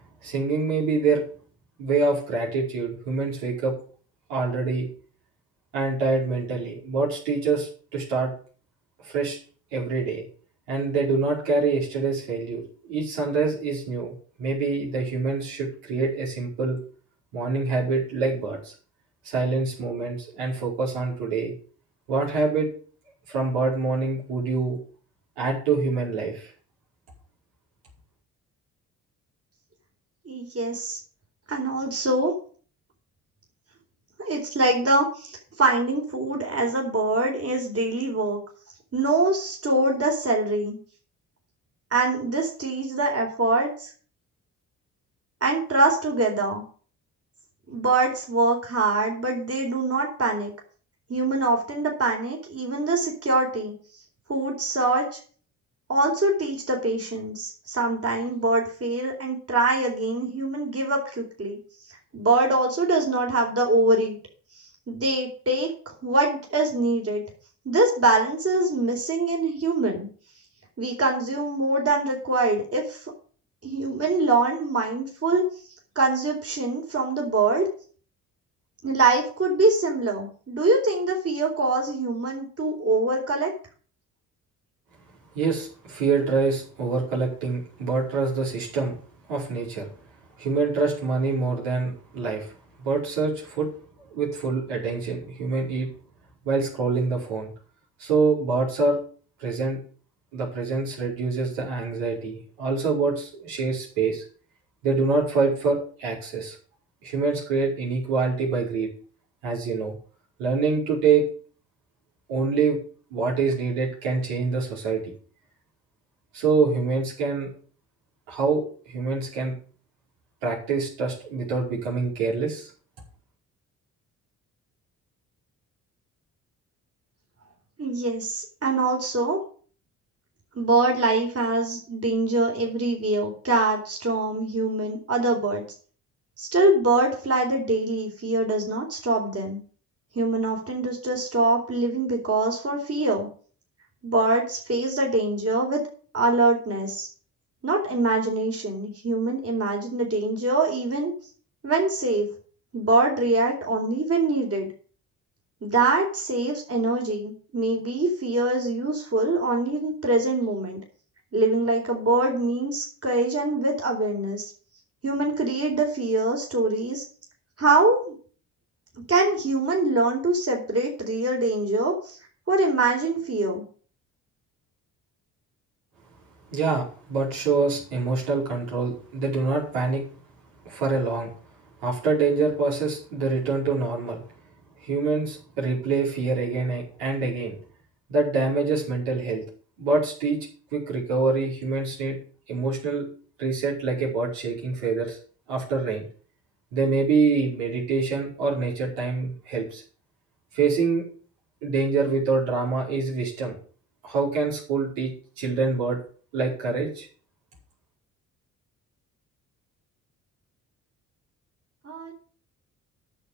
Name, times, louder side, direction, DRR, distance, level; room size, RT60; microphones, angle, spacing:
voice 1, 0.2-1.2 1.8-3.7 4.3-4.9 5.7-8.3 9.0-9.4 9.7-10.2 10.7-16.8 17.3-18.7 19.2-21.5 22.1-22.7 23.3-24.8 25.4-26.5 85.4-88.9 89.3-89.9 90.4-92.5 92.8-93.7 94.1-95.9 96.5-97.5 98.0-99.0 99.4-99.8 100.3-104.3 104.8-106.5 107.0-108.9 109.4-110.0 110.4-111.3 112.3-112.8 113.1-115.0 116.3-117.5 118.3-119.5 120.4-122.7 176.5-180.1 180.7-181.3 181.8-184.2 184.8-187.5 188.1-189.4 189.8-190.4 190.7-192.2 192.5-193.1 193.4-195.2 195.5-196.0 196.7-199.8 200.5-201.0 201.6-203.6 204.0-205.1 205.4-206.0 206.3-207.1, right 4 dB, 75° right, -4 dB, 5.2 m, -25 dB
voice 2, 30.3-31.0 31.5-32.3 34.2-38.4 38.9-40.8 41.9-43.9 45.4-46.6 47.7-50.5 51.1-53.7 54.3-55.2 55.9-61.6 62.1-64.2 64.9-67.2 67.6-70.1 70.8-73.0 73.6-75.4 76.0-77.7 78.8-83.5 127.8-129.4 130.5-135.6 136.4-139.6 140.1-143.3 144.0-145.8 146.1-147.1 147.6-151.1 151.6-152.3 152.7-154.7 155.6-160.8 161.3-164.5 165.0-167.0 167.6-168.2 169.1-172.2 172.5-173.6 211.8-212.1, right 2 dB, 35° right, 1 dB, 4.3 m, -24 dB
10.0 x 7.0 x 7.8 m, 0.43 s
hypercardioid pair, 45°, 43 cm